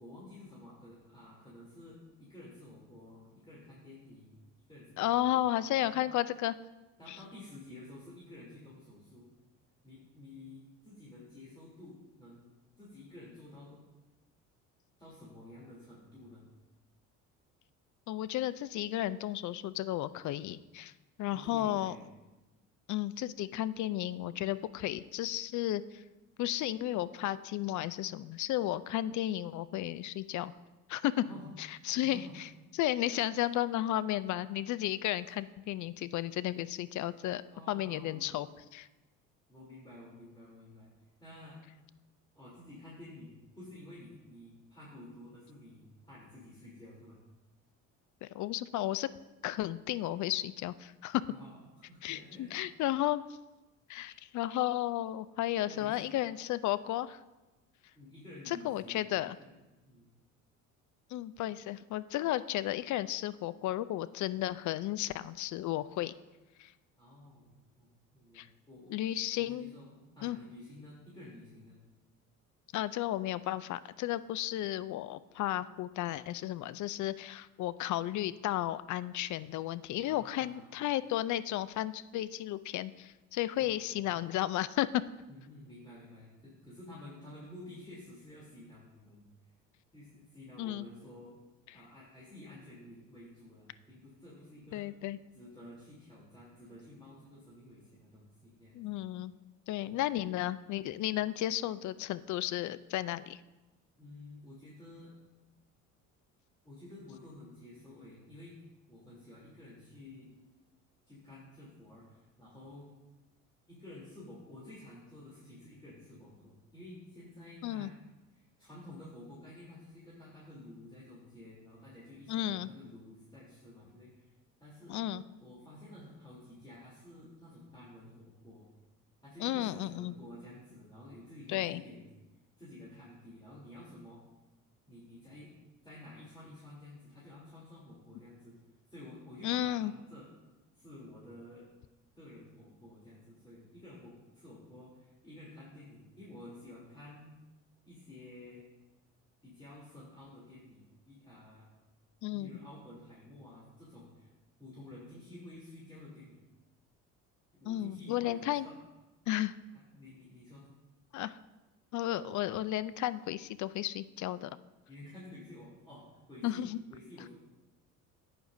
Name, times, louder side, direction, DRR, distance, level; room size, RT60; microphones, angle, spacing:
voice 1, 0.0-5.4 5.7-5.9 7.0-9.3 9.8-12.5 12.8-13.8 15.0-16.4 21.3-22.0 31.2-31.5 31.9-32.3 33.1-33.2 37.5-38.4 39.5-40.9 41.2-41.6 42.3-47.2 51.3-51.6 51.9-52.7 55.7-55.9 57.9-59.5 59.9-60.1 67.0-68.9 69.4-71.8 80.0-80.8 83.6-84.2 85.3-89.3 89.9-91.4 91.7-94.8 95.3-98.8 99.9-100.1 103.9-105.1 106.6-108.6 108.9-110.3 111.1-112.8 113.7-117.9 118.3-124.3 124.6-125.0 125.4-128.7 129.2-132.0 132.6-134.2 134.9-135.5 135.8-138.6 138.9-140.3 140.8-141.7 142.1-147.3 147.8-148.6 149.4-151.7 152.3-154.3 154.6-156.4 157.5-158.8 159.7-160.7 164.9-167.3, left 1 dB, 10° left, -7 dB, 3.2 m, -51 dB
voice 2, 5.0-6.6 7.1-7.2 18.1-20.9 21.2-21.9 22.9-26.0 26.4-30.5 30.9-31.2 31.6-32.2 32.7-37.4 37.7-38.5 38.7-38.8 48.2-49.1 49.4-51.2 52.0-53.2 53.9-57.2 58.5-59.4 61.1-66.1 66.6-66.7 68.3-68.5 68.9-69.7 70.2-70.4 72.7-84.9 90.6-90.8 94.7-95.2 98.7-99.3 99.7-103.4 117.6-117.9 122.3-122.7 124.9-125.2 129.4-130.1 131.5-131.8 139.4-139.9 152.2-152.5 157.7-158.7 159.3-159.6 161.1-161.4 161.9-164.5 166.4-166.8, left 14 dB, 50° left, 16 dB, 0.5 m, -33 dB
11.0 x 8.9 x 2.7 m, 1.1 s
hypercardioid pair, 65°, 40 cm